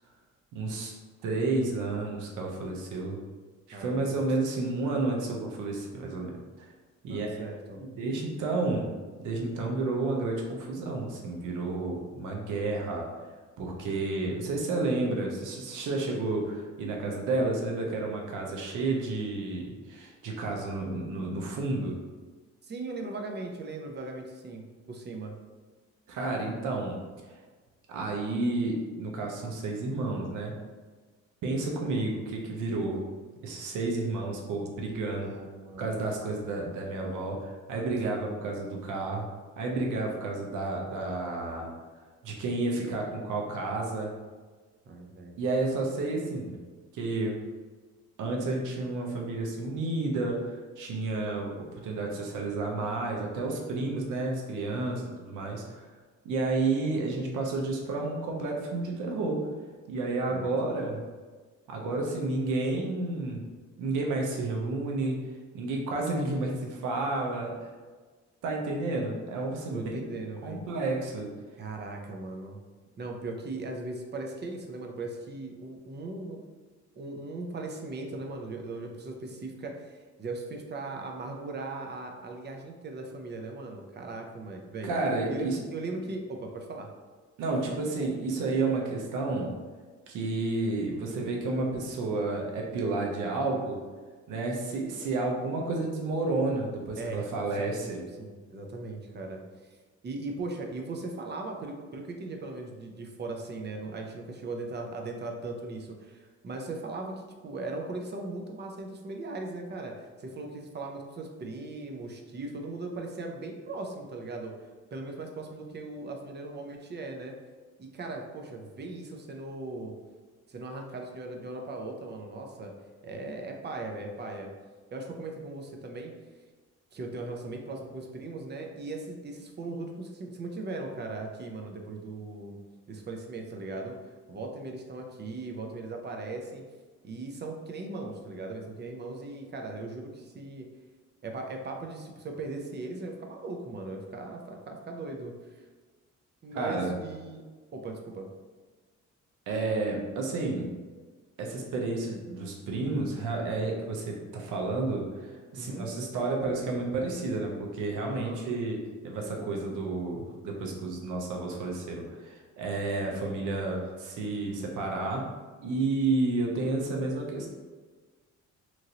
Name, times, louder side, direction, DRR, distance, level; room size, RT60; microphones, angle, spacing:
voice 1, 0.5-1.0 1.2-3.2 3.7-6.3 6.6-6.7 7.0-7.5 7.8-8.9 9.2-13.1 13.6-22.0 26.1-27.0 27.3-27.4 27.9-30.5 31.4-33.0 33.4-35.3 35.8-39.3 39.6-41.7 42.2-44.1 45.4-46.6 46.9-47.4 48.2-51.6 51.8-55.9 56.2-59.4 59.9-61.0 61.7-63.4 63.8-65.2 65.5-67.7 68.4-70.0 70.4-71.3 84.8-85.6 87.4-89.5 90.1-93.8 94.3-98.0 146.5-146.9 149.5-150.7 151.4-158.8 159.0-165.2 165.6-167.5, right 3 dB, 80° right, 0 dB, 0.7 m, -31 dB
voice 2, 3.7-4.2 7.1-7.8 22.6-25.3 35.1-36.0 37.9-38.2 44.9-45.4 60.3-60.5 69.7-70.6 71.6-72.6 73.0-76.4 77.0-84.9 85.3-86.9 97.0-97.2 97.5-97.8 98.2-99.4 100.0-114.5 114.9-117.3 117.8-119.9 120.5-122.7 123.0-124.5 124.9-126.1 126.9-132.6 132.9-133.9 134.3-136.6 137.0-140.7 141.2-145.7 146.4-147.4 147.7-148.3 155.5-155.9 158.0-158.4, right 2 dB, 35° right, 2 dB, 0.5 m, -38 dB
3.0 x 2.5 x 2.8 m, 1.4 s
cardioid pair, 90°, 30 cm